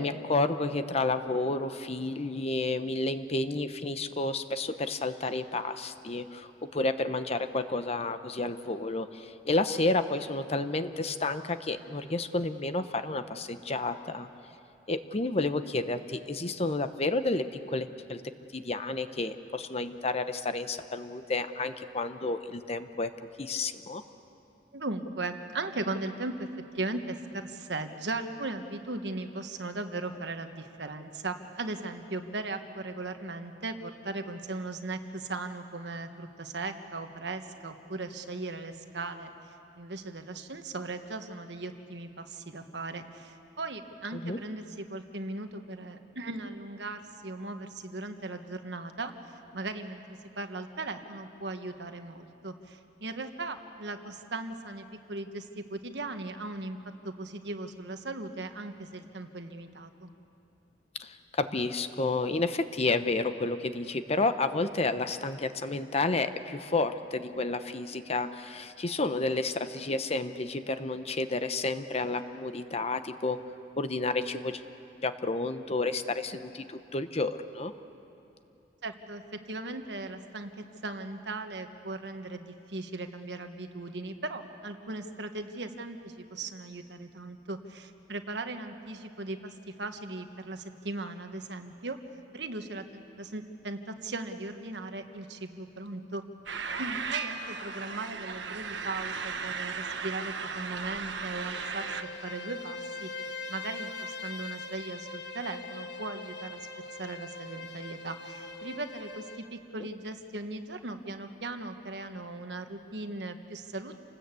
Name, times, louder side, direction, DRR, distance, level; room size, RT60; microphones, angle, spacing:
voice 1, 0.0-14.3 14.9-18.2 18.5-23.1 23.4-24.0 44.1-44.4 61.0-73.4 73.8-74.6 75.0-77.7, left 2 dB, 35° left, 10 dB, 0.9 m, -31 dB
voice 2, 24.7-26.5 26.7-56.8 57.0-60.1 78.8-79.2 79.5-92.0 92.3-96.2 96.8-101.9 102.2-103.1 103.5-106.7 107.0-114.0, right 2 dB, 70° right, 7 dB, 1.4 m, -38 dB
sound 1, 96.5-102.0, right 5 dB, 90° right, 1.3 m, -36 dB
Bowed string instrument, 101.2-109.5, left 3 dB, 65° left, 1.3 m, -42 dB
28.5 x 19.5 x 8.3 m, 2.8 s
head